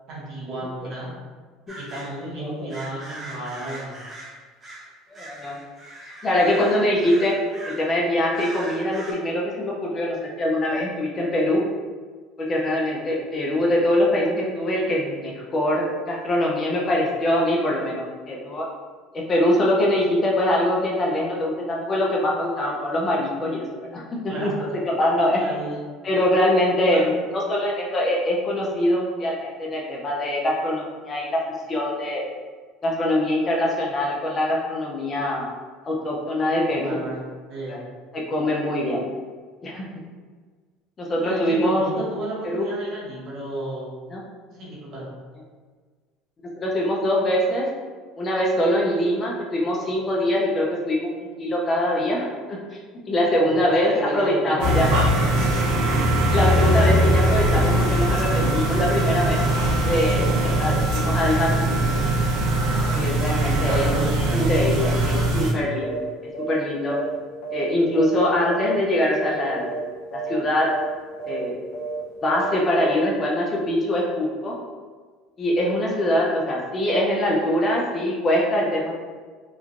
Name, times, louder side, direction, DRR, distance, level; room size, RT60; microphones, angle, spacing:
voice 1, 0.1-1.1 1.7-4.0 24.3-24.6 25.3-25.8 26.9-27.1 36.8-37.2 37.5-37.9 41.2-43.9 44.5-45.1 53.8-54.9 63.6-64.5, right 1 dB, 50° right, -5 dB, 0.9 m, -33 dB
sound 1, 1.7-2.1 2.7-4.9 5.1-7.9 8.3-9.1, right 1 dB, 20° right, 0.8 m, -40 dB
voice 2, 5.1-5.6 6.0-7.4 7.7-11.6 12.4-18.6 19.1-23.6 23.9-24.5 24.8-25.4 26.0-31.4 31.7-32.2 32.8-35.5 35.8-37.0 37.7-37.8 38.1-39.0 39.6-39.9 41.0-41.8 42.4-42.7 44.1-44.2 46.6-47.7 48.2-52.6 53.1-54.9 56.3-59.4 59.8-61.8 62.9-64.0 64.3-67.0 67.5-69.8 70.1-70.7 71.2-71.5 72.2-74.5 75.4-78.9, left 1 dB, 25° left, -3 dB, 0.4 m, -23 dB
sound 2, 54.6-65.5, right 1 dB, 75° right, 0.5 m, -21 dB
sound 3, 65.8-66.1 66.3-66.6 66.9-68.3 68.5-68.8 69.0-69.3 69.6-69.9 70.1-70.4 70.7-70.9 71.2-71.5 71.7-72.0 72.3-72.5, right 4 dB, 65° left, 0.7 m, -31 dB
3.0 x 2.2 x 2.4 m, 1.5 s
cardioid pair, 150°, 0 cm